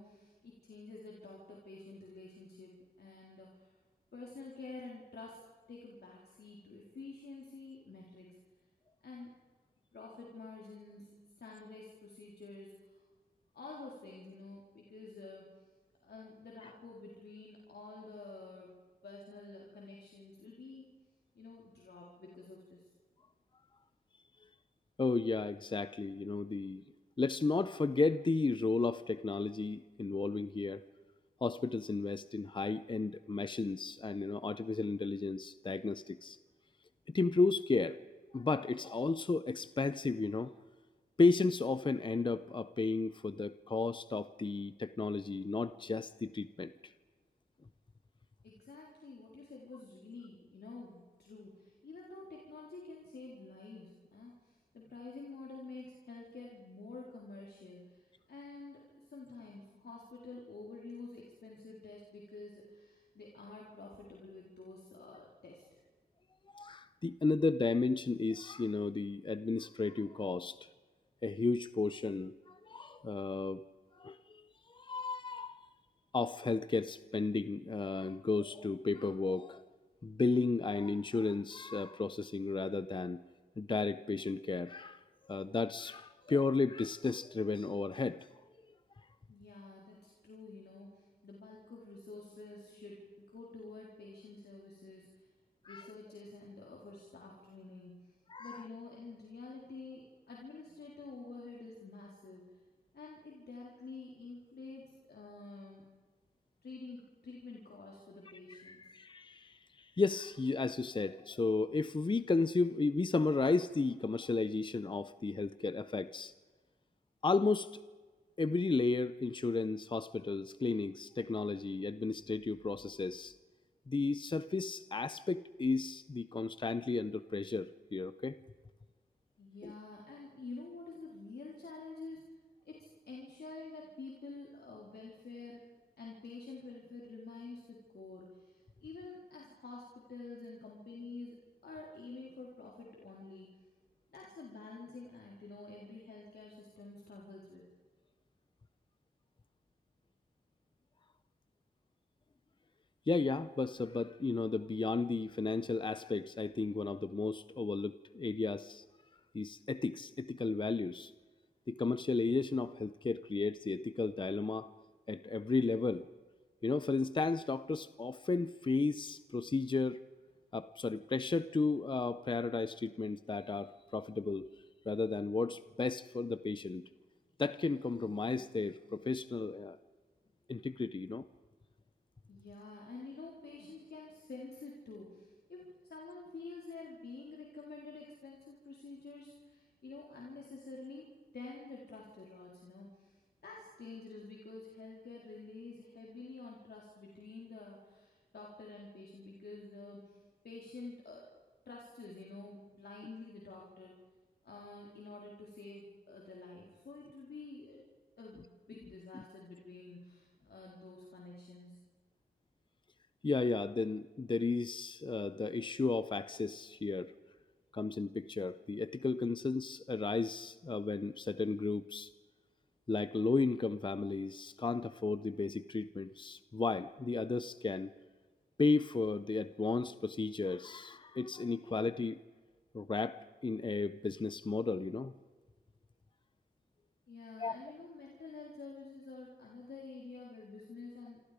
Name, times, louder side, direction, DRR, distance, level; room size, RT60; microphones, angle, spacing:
voice 1, 0.0-3.7 4.1-5.4 5.7-8.4 9.0-9.3 9.9-13.1 13.5-15.5 16.0-18.7 19.0-20.8 21.3-22.8 48.4-65.8 89.3-95.3 95.6-98.1 98.4-102.6 102.9-105.8 106.6-108.8 129.4-132.2 132.6-135.6 136.0-141.4 141.6-143.5 144.1-147.7 182.3-191.0 191.3-201.2 201.7-203.9 204.4-207.8 208.2-211.8 237.1-241.2, left 3 dB, 75° left, -2 dB, 4.0 m, -49 dB
voice 2, 25.0-26.8 27.2-30.8 31.4-36.4 37.1-38.0 38.3-40.5 41.2-46.9 66.5-70.6 71.2-73.6 74.0-75.7 76.1-79.6 80.0-83.2 83.6-88.3 95.6-95.9 98.3-98.7 108.5-116.3 117.2-117.7 118.4-123.3 123.9-128.4 129.6-129.7 153.1-158.8 159.3-161.1 161.7-164.7 165.1-166.1 166.6-170.0 170.5-174.5 174.9-176.9 177.4-179.8 180.5-181.3 213.2-217.1 217.7-222.1 222.9-227.9 228.6-232.2 232.7-235.1 237.4-237.6, left 3 dB, 30° left, 14 dB, 0.6 m, -34 dB
28.0 x 27.0 x 5.1 m, 1.4 s
wide cardioid pair, 110°, 17 cm